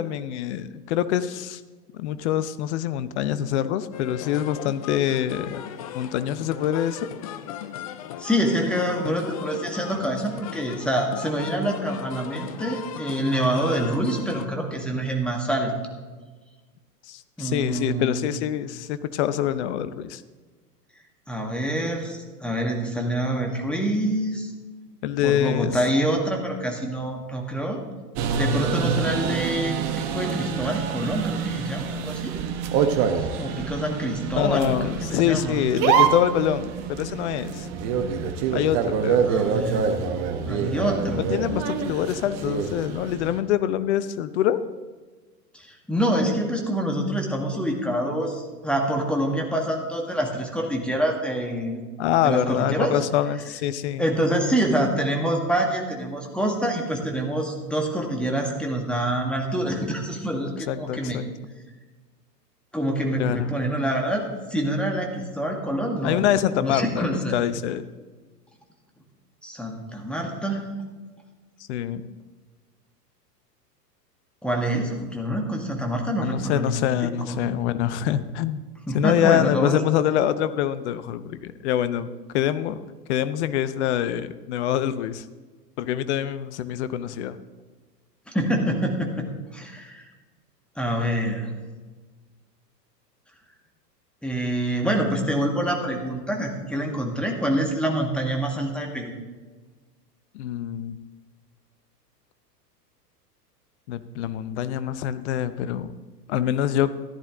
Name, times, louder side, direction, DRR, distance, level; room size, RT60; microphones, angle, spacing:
voice 1, 0.0-1.6 1.9-5.6 5.9-7.1 9.1-9.2 17.1-20.2 25.0-25.8 34.4-37.7 38.5-39.2 41.3-44.6 52.0-54.1 60.7-61.3 63.2-63.5 66.0-67.8 71.7-72.0 76.2-78.6 78.9-82.1 82.3-82.8 83.1-85.2 85.8-87.4 100.3-101.0 103.9-105.9 106.3-106.9, left 11 dB, 45° left, 13 dB, 0.8 m, -25 dB
sound 1, 3.9-14.5, left 10 dB, 25° left, 0.4 m, -37 dB
voice 2, 8.2-15.7 17.4-18.3 21.3-24.5 25.2-27.8 28.3-32.4 33.1-35.6 39.2-39.9 40.5-41.3 45.5-51.9 52.2-53.0 54.0-61.2 62.7-64.2 64.5-66.3 66.6-67.4 69.4-70.6 74.4-77.4 78.9-79.8 88.3-89.3 89.5-90.1 90.8-91.5 94.2-99.2, right 1 dB, ahead, 1 dB, 1.8 m, -26 dB
sound 2, 28.2-43.4, right 7 dB, 35° right, 1.1 m, -26 dB
14.0 x 11.0 x 3.8 m, 1.3 s
figure-of-eight pair, 105°, 49 cm